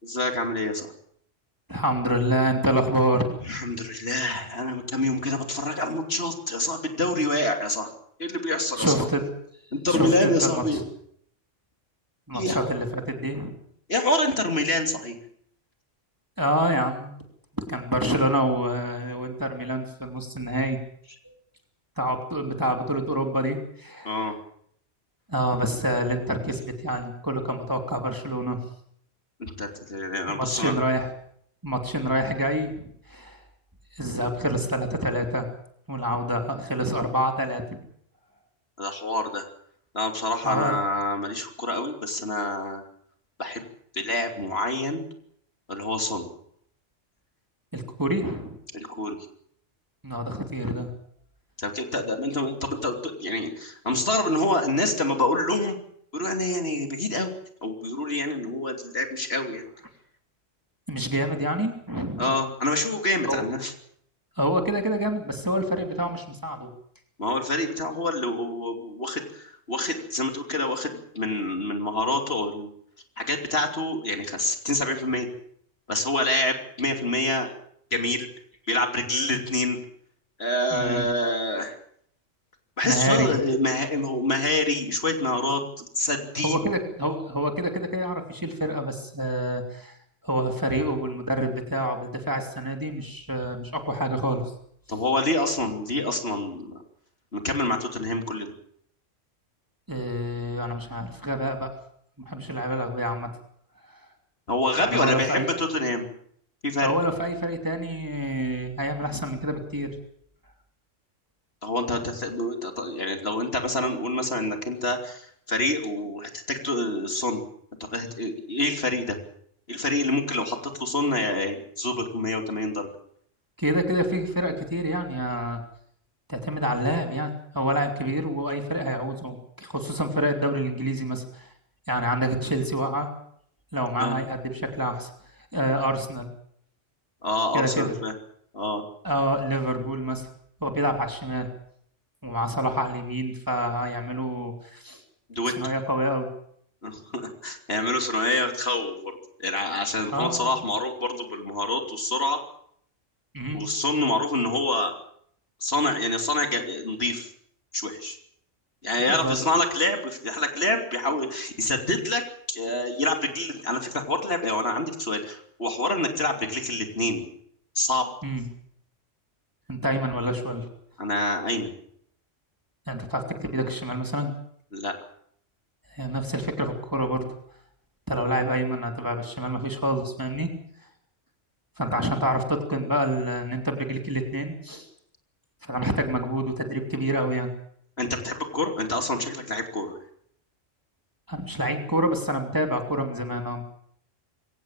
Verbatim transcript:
ازيك عامل ايه يا صاحبي؟ الحمد لله. انت الاخبار؟ الحمد لله. انا من كام يوم كده بتفرج على الماتشات يا صاحبي، الدوري واقع يا صاحبي. ايه اللي بيحصل يا شفت صاحبي؟ انتر شفت ميلان يا انت صاحبي. الماتش ايه يا الماتشات عم؟ اللي فاتت دي؟ ايه حوار انتر ميلان صحيح؟ اه يا عم، كان برشلونة و... وانتر ميلان في نص النهائي بتاع بتاع بطولة اوروبا دي. اه. اه بس الانتر كسبت، يعني كله كان متوقع برشلونة. انت انا بص ماتشين انا. رايح ماتشين رايح جاي. الذهاب خلص ثلاثة ثلاثة والعودة خلص أربعة ثلاثة. ده حوار ده. لا بصراحة اه انا ماليش في الكورة قوي، بس انا بحب لاعب معين اللي هو صن. الكوري. الكوري. اه ده خطير ده. طب انت ده انت طب انت قلت- يعني انا مستغرب ان هو الناس لما بقول لهم بيقولوا يعني يعني بعيد قوي، او بيقولوا لي يعني ان هو اللاعب مش قوي يعني. مش جامد يعني. اه انا بشوفه جامد عن هو نفسي. هو كده كده جامد، بس هو الفريق بتاعه مش مساعده. ما هو الفريق بتاعه هو اللي هو واخد واخد زي ما تقول كده، واخد من من مهاراته او الحاجات بتاعته يعني ستين سبعين في المية. بس هو لاعب مية في المية جميل، بيلعب برجلين الاثنين. امم آه بحسه مهاري. مه- مهاري، شوية مهارات هو تسديد. كده هو هو كده كده كده يعرف يشيل فرقة، بس آه، هو فريقه والمدرب بتاعه بالدفاع السنة دي مش آه، مش أقوى حاجة خالص. طب هو ليه اصلا ليه اصلا مكمل مع توتنهام كل ده؟ آه، أنا مش عارف، غباء بقى، ما بحبش اللعيبة الأغبياء عامة. هو غبي يعني هو ولا لو في بيحب أي توتنهام؟ في هو لو فرق. في أي فريق تاني آه، هيعمل أحسن من كده بكتير. هو انت تت- أنت- يعني لو انت مثلا قول مثلا انك انت فريق وهتحتاج ت- صن، طب هت- ايه الفريق ده؟ ايه الفريق اللي ممكن لو حطيت له صن يظبط مية وتمانين درجة؟ كده كده في فرق كتير يعني آه، تعتمد على اللاعب، يعني هو لاعب كبير وأي فرق هيعوزه، خصوصا فرق الدوري الإنجليزي مثلا. يعني عندك تشيلسي واقعة، لو معاه اه. هيأدي بشكل أحسن. آه، أرسنال اه كده ارسنال كده. فاهم. اه. اه ليفربول مثلا، هو بيلعب على الشمال ومع صلاح على اليمين، فهيعملوا دويتو. ثنائية قوية أوي. هيعملوا ثنائية بتخوف برضه يعني، عشان محمد صلاح اه. معروف برضه بالمهارات والسرعة، مم. والصن معروف ان هو صانع، يعني صانع جا- نظيف، مش وحش. يعني يعرف يصنع بالظبط. لك لعب ويفتح لك لعب، بيحاول يسدد لك. آه، يلعب رجلين على فكره. حوار لعب ايه، وانا عندي سؤال. هو حوار انك تلعب رجليك الاثنين صعب. مم. انت ايمن ولا اشول؟ انا ايمن. انت بتعرف تكتب ايدك الشمال مثلا؟ لا. هي نفس الفكرة في الكورة برضه. انت لو لاعب ايمن هتبقى بالشمال مفيش خالص، فاهمني؟ فانت عشان تعرف تتقن بقى ال- ان انت برجليك الاتنين، فده محتاج مجهود وتدريب كبير أوي يعني. انت بتحب الكوره، انت اصلا شكلك لعيب كوره. انا مش لعيب كورة، بس انا متابع كورة من زمان اه.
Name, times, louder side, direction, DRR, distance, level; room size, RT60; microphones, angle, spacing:
voice 1, 0.0-0.9 3.4-7.9 8.2-9.1 9.7-10.8 12.3-12.7 13.9-15.2 24.0-24.4 29.4-30.7 38.8-39.5 39.9-42.8 43.4-43.6 43.9-45.0 45.7-46.3 48.7-49.2 51.6-55.8 56.1-57.3 57.6-59.6 62.2-63.7 67.2-72.7 73.2-75.3 75.9-77.5 77.9-78.3 78.7-79.8 80.4-81.8 82.8-85.6 85.9-86.6 94.9-96.8 97.3-98.5 104.5-106.1 106.6-106.9 111.6-117.4 117.9-119.2 119.7-122.9 134.0-134.2 137.2-138.1 138.5-138.8 145.3-145.5 146.8-152.4 153.5-155.0 155.6-157.3 157.7-158.2 158.8-167.3 167.7-168.1 171.0-171.7 174.7-174.9 181.9-182.0 188.0-189.9, left 2 dB, 55° left, 5 dB, 3.3 m, -27 dB
voice 2, 1.7-3.2 8.8-9.3 9.9-10.8 12.3-13.5 16.4-17.1 17.7-20.8 22.0-24.1 25.3-28.6 30.3-31.1 31.6-33.4 33.9-35.5 35.9-37.8 40.4-40.8 47.7-48.5 50.0-50.9 60.9-62.3 63.3-63.4 64.4-66.7 80.7-81.1 82.8-83.3 86.4-89.9 90.2-94.5 99.9-101.7 102.3-103.3 104.8-105.5 106.8-109.9 123.6-125.6 126.3-131.5 131.9-133.1 133.7-135.1 135.5-136.3 137.5-137.9 139.0-140.3 140.6-141.5 142.2-145.0 145.6-146.3 150.1-150.5 153.3-153.6 159.1-159.4 168.2-168.5 169.7-170.7 172.9-174.3 175.9-177.2 178.1-180.5 181.8-184.8 185.6-187.5 191.3-193.6, right 1 dB, 15° right, 4 dB, 2.9 m, -27 dB
22.5 x 18.0 x 7.6 m, 0.65 s
omnidirectional pair, 1.3 m